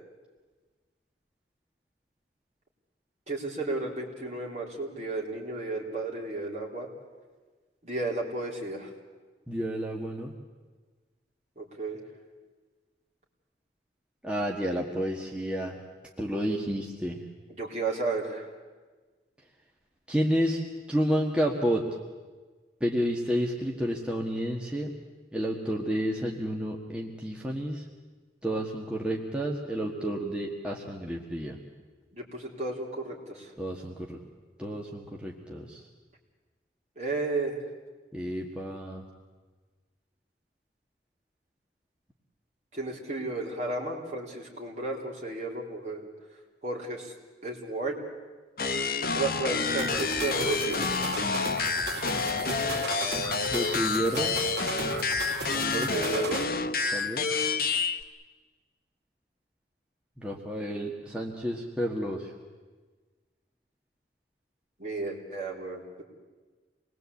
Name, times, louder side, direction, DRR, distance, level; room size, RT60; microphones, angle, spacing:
voice 1, 3.3-6.9 7.8-8.9 11.6-12.0 17.5-18.5 32.1-33.5 37.0-37.6 42.7-46.1 46.6-47.1 47.4-48.0 49.1-50.8 55.7-56.4 64.8-65.8, right 3 dB, 40° right, -1 dB, 4.0 m, -33 dB
voice 2, 9.5-10.3 14.2-15.8 16.2-17.2 20.1-20.6 20.9-21.8 22.8-24.9 25.3-27.8 28.4-31.6 33.6-34.2 34.6-35.8 38.1-39.0 53.5-54.4 55.5-55.9 56.9-57.3 60.2-62.3, equal, 5° right, -1 dB, 1.6 m, -30 dB
sound 1, 48.6-58.0, left 4 dB, 55° left, 1.1 m, -29 dB
sound 2, 49.8-56.4, right 2 dB, 75° right, 2.4 m, -36 dB
27.0 x 20.0 x 8.4 m, 1.4 s
head